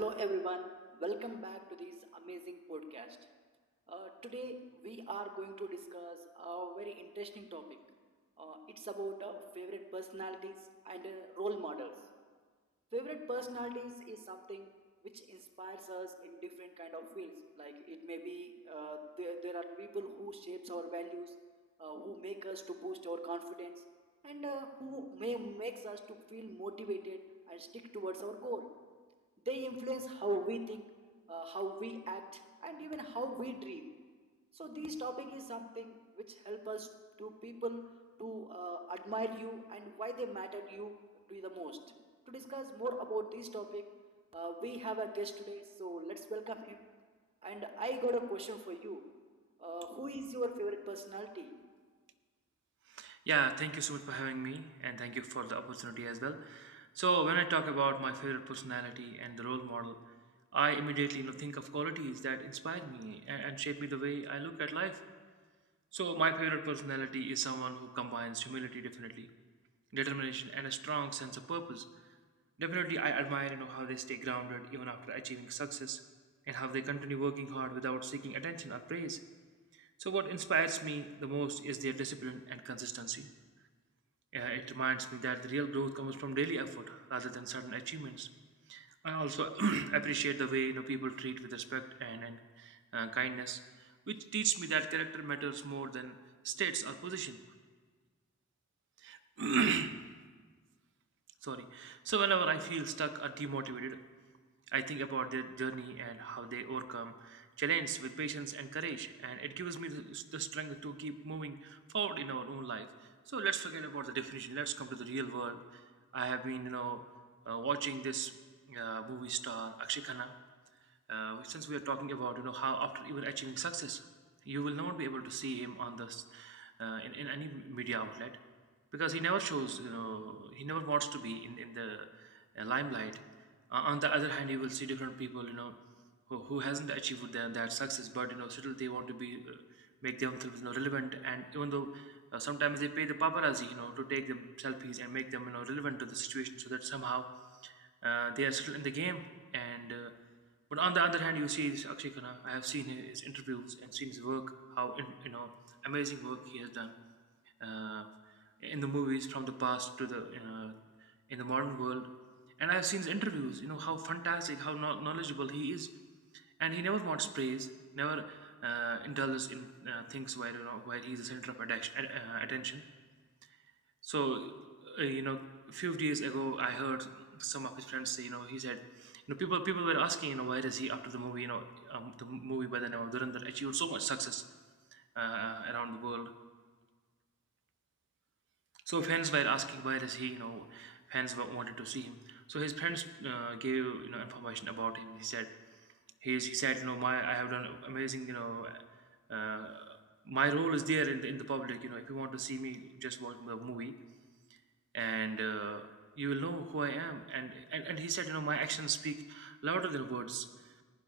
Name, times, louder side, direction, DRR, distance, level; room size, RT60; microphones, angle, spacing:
voice 1, 0.0-3.2 3.9-7.6 8.4-10.6 10.8-11.9 12.9-14.7 15.0-21.3 21.8-23.7 24.2-27.2 27.5-28.7 29.5-30.8 31.3-33.9 34.5-36.9 37.2-37.8 38.2-40.9 41.3-41.8 42.3-43.9 44.3-46.9 47.4-49.0 49.6-51.5, right 2 dB, 25° right, 7 dB, 0.9 m, -41 dB
voice 2, 52.9-60.0 60.5-65.0 65.9-69.3 69.9-71.9 72.6-76.0 76.5-79.2 79.8-83.3 84.3-88.3 88.7-96.2 96.4-97.4 99.0-100.1 101.4-104.0 104.7-112.9 113.3-115.8 116.1-117.0 117.5-118.3 118.7-120.3 121.1-124.0 124.5-128.3 128.9-133.1 133.7-135.7 136.3-139.6 140.0-147.2 147.6-149.2 149.5-150.1 150.7-154.4 154.7-155.5 155.8-156.9 157.6-158.1 158.6-160.7 161.3-162.1 162.6-165.9 166.6-167.7 167.9-172.8 174.0-174.5 174.8-175.4 175.7-184.4 184.9-186.3 188.9-195.5 196.2-198.8 199.3-200.0 200.2-203.9 204.9-205.9 206.2-210.5, right 5 dB, 55° right, 10 dB, 0.7 m, -36 dB
15.0 x 5.9 x 10.0 m, 1.5 s
head